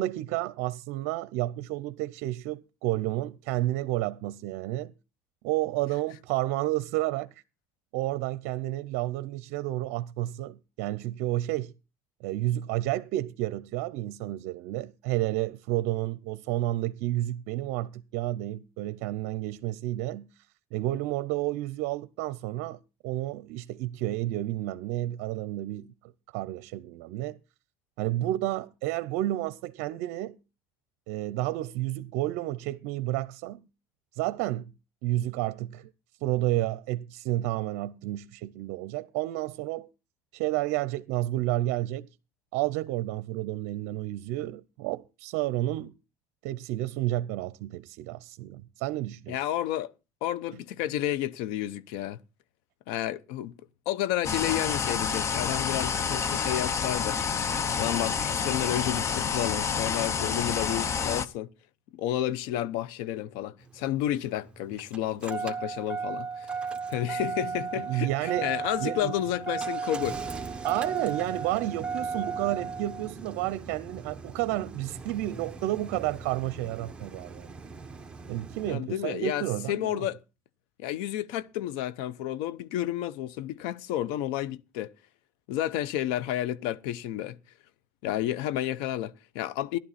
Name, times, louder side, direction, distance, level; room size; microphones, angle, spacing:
voice 1, 0.0-4.9 5.4-7.3 7.9-11.7 12.2-20.3 20.7-25.9 26.3-27.4 28.0-30.4 31.1-33.6 34.2-34.7 35.0-35.9 36.2-39.9 40.3-42.1 42.5-45.9 46.4-49.4 67.8-68.5 68.8-69.1 70.6-77.6 78.3-80.1, right 16 dB, 80° right, 0.6 m, -31 dB
voice 2, 49.3-49.9 50.2-52.2 52.9-53.6 53.9-57.2 57.8-61.5 61.9-66.5 66.9-70.2 78.7-80.2 80.8-84.9 85.5-87.4 88.0-89.8, left 12 dB, 80° left, 0.8 m, -31 dB
sound 1, 54.2-61.3, left 6 dB, 40° left, 0.9 m, -28 dB
Engine starting, 63.6-78.8, right 5 dB, 15° right, 1.4 m, -36 dB
14.5 x 11.5 x 4.1 m
supercardioid pair, 105°, 8 cm